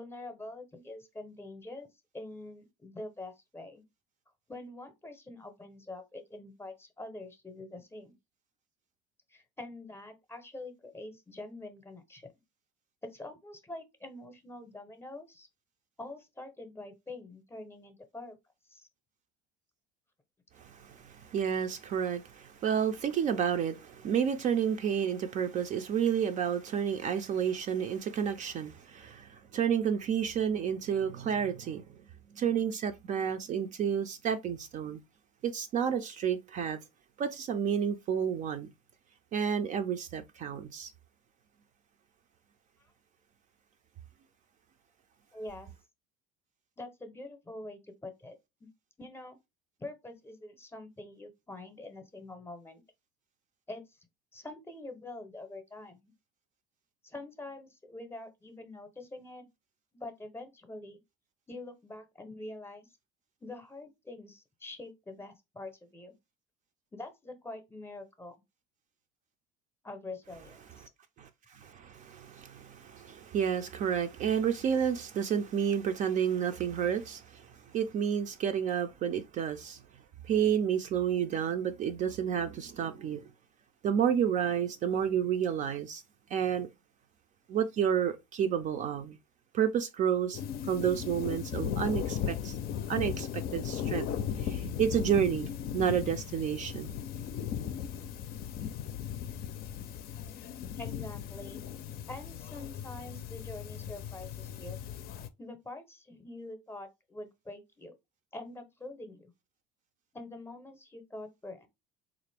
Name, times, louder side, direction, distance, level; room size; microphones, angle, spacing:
voice 1, 0.0-1.9 2.1-3.8 4.5-8.1 9.3-12.3 13.1-15.5 16.0-18.4 18.7-18.9 45.3-45.7 46.8-48.4 49.0-49.4 49.8-52.8 53.7-53.8 54.3-56.1 57.0-59.5 59.9-61.0 61.5-62.9 63.4-66.1 66.9-68.3 69.8-70.8 100.8-101.6 102.1-104.8 105.4-107.9 108.3-109.3 110.1-111.7, left 2 dB, 15° left, 0.7 m, -45 dB
voice 2, 20.6-31.9 32.3-35.0 35.4-36.8 37.2-38.7 39.3-40.9 71.2-71.3 71.5-79.8 80.2-83.3 83.8-86.0 86.3-86.7 87.5-89.2 89.5-92.6 92.9-94.1 94.4-96.9, right 8 dB, 45° right, 0.4 m, -30 dB
sound 1, 90.3-105.3, left 9 dB, 55° left, 0.5 m, -37 dB
3.7 x 2.5 x 3.3 m
supercardioid pair, 115°, 19 cm